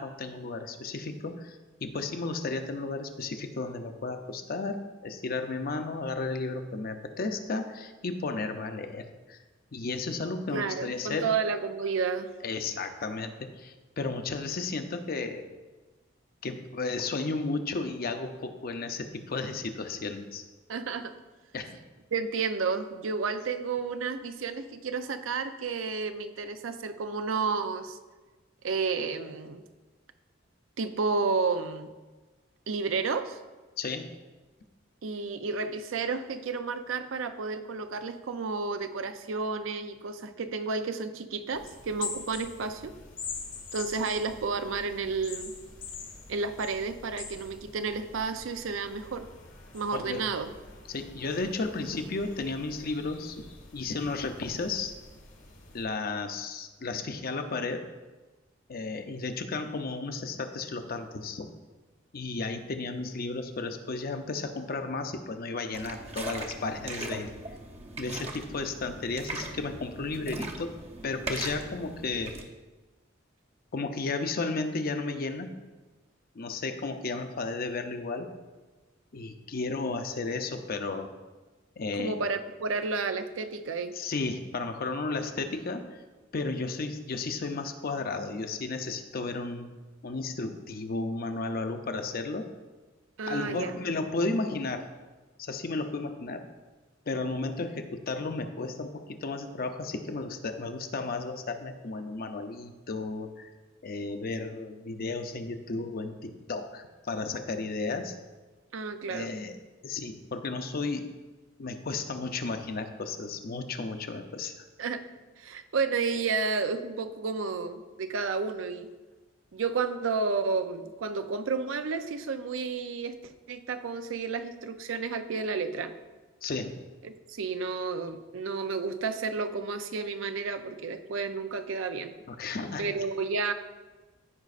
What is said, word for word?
no tengo un lugar específico y pues sí me gustaría tener un lugar específico donde me pueda acostar, estirar mi mano, agarrar el libro que me apetezca y ponerme a leer. Y eso es algo que me ah, gustaría con hacer. Con toda la comodidad. Exactamente. Pero muchas veces siento que, que pues, sueño mucho y hago poco en ese tipo de situaciones. Te entiendo. Yo igual tengo unas visiones que quiero sacar que me interesa hacer como unos eh, tipo libreros. Sí. Y, y repiseros que quiero marcar para poder colocarles como decoraciones y cosas que tengo ahí que son chiquitas, que me ocupan espacio. Entonces ahí las puedo armar en, el, en las paredes para que no me quiten el espacio y se vea mejor, más okay. ordenado. Sí, yo de hecho al principio tenía mis libros, hice unas repisas, las, las fijé a la pared eh, y de hecho quedan como unos estantes flotantes. Y ahí tenía mis libros, pero después ya empecé a comprar más y pues no iba a llenar todas las paredes de, de ese tipo de estanterías, así que me compré un librerito, pero pues ya como que como que ya visualmente ya no me llena, no sé, como que ya me enfadé de verlo igual y quiero hacer eso, pero eh, como para mejorar la, la estética ¿eh? Sí, para mejorar uno la estética, pero yo soy yo sí soy más cuadrado, yo sí necesito ver un un instructivo, un manual o algo para hacerlo. Ah, a lo mejor me lo puedo imaginar, o sea, sí me lo puedo imaginar, pero al momento de ejecutarlo me cuesta un poquito más de trabajo, así que me gusta, me gusta más basarme como en un manualito, eh, ver videos en YouTube o en TikTok para sacar ideas. Ah, claro. Eh, sí, porque no soy, me cuesta mucho imaginar cosas, mucho, mucho me cuesta. Bueno, y ya uh, un poco como de cada uno y yo cuando, cuando compro un mueble sí soy muy estricta con seguir las instrucciones al pie de la letra. Sí. Sí, no, no me gusta hacerlo como así a mi manera porque después nunca queda bien. Okay. Pero ya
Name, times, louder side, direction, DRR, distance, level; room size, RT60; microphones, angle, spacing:
voice 1, 0.0-9.4 9.7-11.3 12.4-15.4 16.4-20.4 21.5-21.8 33.8-34.1 49.9-50.3 50.9-53.4 53.7-54.9 55.7-57.8 58.7-61.5 62.1-67.3 68.0-70.7 71.0-72.3 73.7-75.5 76.3-78.3 79.1-81.1 81.8-82.1 83.9-85.9 86.3-89.7 90.0-92.5 93.3-94.9 95.4-96.4 97.1-103.5 103.8-108.2 109.1-109.5 109.8-111.1 111.6-114.7 126.4-126.8 132.3-132.9, left 3 dB, 50° left, 6 dB, 0.6 m, -33 dB
voice 2, 10.5-12.3 20.7-21.1 22.1-28.0 28.6-29.6 30.8-31.9 32.7-33.4 35.0-42.9 43.7-45.5 46.3-49.3 49.7-50.5 82.0-83.9 93.2-93.7 108.7-109.3 114.8-115.0 115.4-118.9 119.5-125.9 127.0-132.1 132.8-133.5, right 4 dB, 80° right, 9 dB, 0.5 m, -31 dB
sound 1, 41.5-55.8, left 5 dB, 70° left, 1.6 m, -44 dB
sound 2, 65.7-72.4, right 2 dB, 35° right, 0.7 m, -40 dB
14.0 x 5.1 x 2.5 m, 1.2 s
head